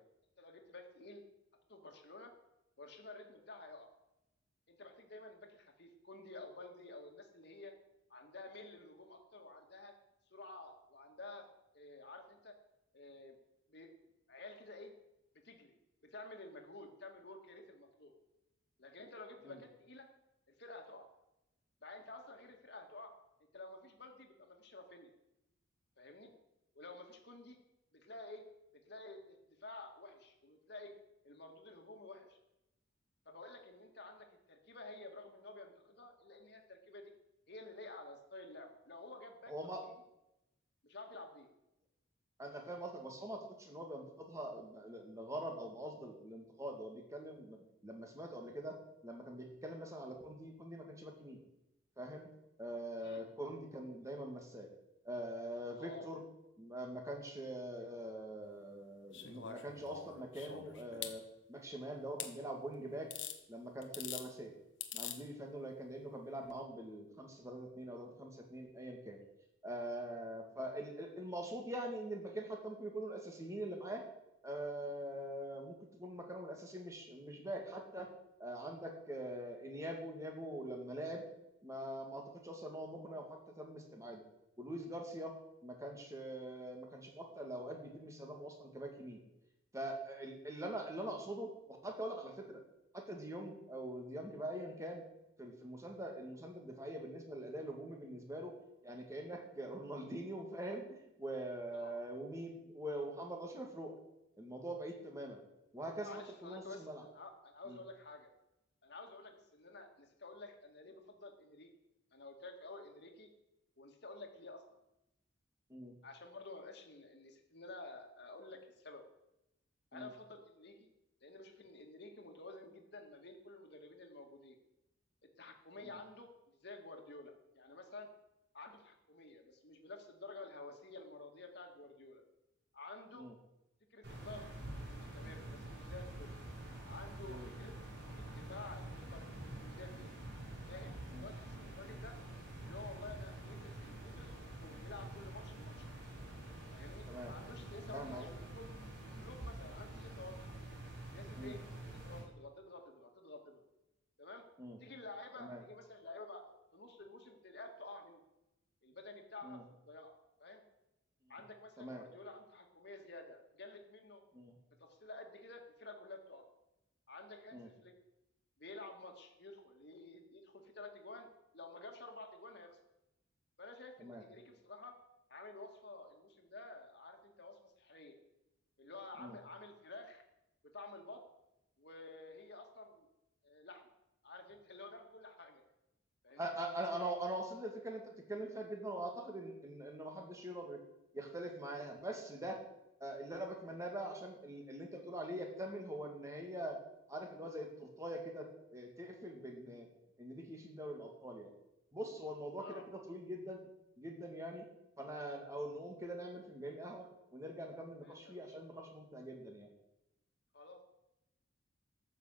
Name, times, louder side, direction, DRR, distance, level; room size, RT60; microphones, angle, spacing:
voice 1, 0.4-1.2 1.7-2.3 2.8-3.9 4.7-7.7 8.1-9.9 10.3-11.4 11.7-12.6 12.9-13.4 13.7-13.9 14.3-14.9 15.4-15.8 16.1-18.1 18.8-20.1 20.6-21.1 21.8-23.1 23.5-25.1 26.0-26.3 26.8-27.6 27.9-28.4 28.9-30.9 31.2-32.4 33.3-37.1 37.5-39.5 39.8-39.9 40.8-41.5 53.0-53.2 55.7-56.1 101.7-102.0 106.0-108.3 108.8-111.7 112.1-113.3 113.8-114.6 116.0-119.0 119.9-120.9 121.2-124.6 125.4-128.1 128.5-132.2 132.7-133.3 133.9-134.5 134.8-136.3 136.9-137.7 138.2-140.1 140.7-142.1 142.6-145.9 146.7-148.9 149.2-150.5 151.1-151.6 151.9-153.6 154.2-154.4 154.8-156.4 156.7-158.2 158.8-160.1 160.4-160.6 161.3-164.2 164.8-166.5 167.1-167.9 168.6-171.3 171.5-172.8 173.6-174.9 175.3-178.1 178.8-180.2 180.7-181.2 181.8-183.1 183.4-183.8 184.2-185.6 186.2-186.5 202.6-202.8 208.0-208.5 210.5-210.8, left 2 dB, 65° left, 4 dB, 2.0 m, -51 dB
voice 2, 39.5-39.8 42.4-47.6 47.8-48.8 49.0-51.4 52.0-52.3 52.6-54.7 55.0-56.2 56.6-61.2 61.5-63.1 63.5-64.5 64.9-69.2 69.6-74.0 74.4-78.1 78.4-81.3 81.6-84.2 84.6-85.3 85.6-89.2 89.7-92.6 92.9-95.0 95.4-98.5 98.8-104.0 104.4-105.4 105.7-107.1 107.7-107.8 115.7-115.9 119.9-120.1 125.8-125.9 133.1-133.3 137.3-137.5 141.1-141.3 147.1-147.3 147.9-148.3 151.3-151.6 154.6-154.8 155.4-155.6 159.4-159.6 161.8-162.0 164.3-164.5 167.5-167.7 174.0-174.2 179.2-179.4 186.4-190.8 191.1-192.6 193.0-196.8 197.1-198.5 198.7-199.9 200.2-201.5 201.9-203.7 204.0-204.7 205.0-209.7, right 1 dB, 15° right, 2 dB, 2.2 m, -44 dB
Single Action Revolver Cylinder Spinning, 59.1-61.2 62.2-62.3 63.1-63.4 63.8-64.3 64.8-65.2 66.4-66.5, left 9 dB, 80° left, 1.3 m, -44 dB
sound 1, 134.0-152.2, right 1 dB, 65° right, 5.5 m, -48 dB
12.5 x 6.7 x 8.0 m, 0.87 s
head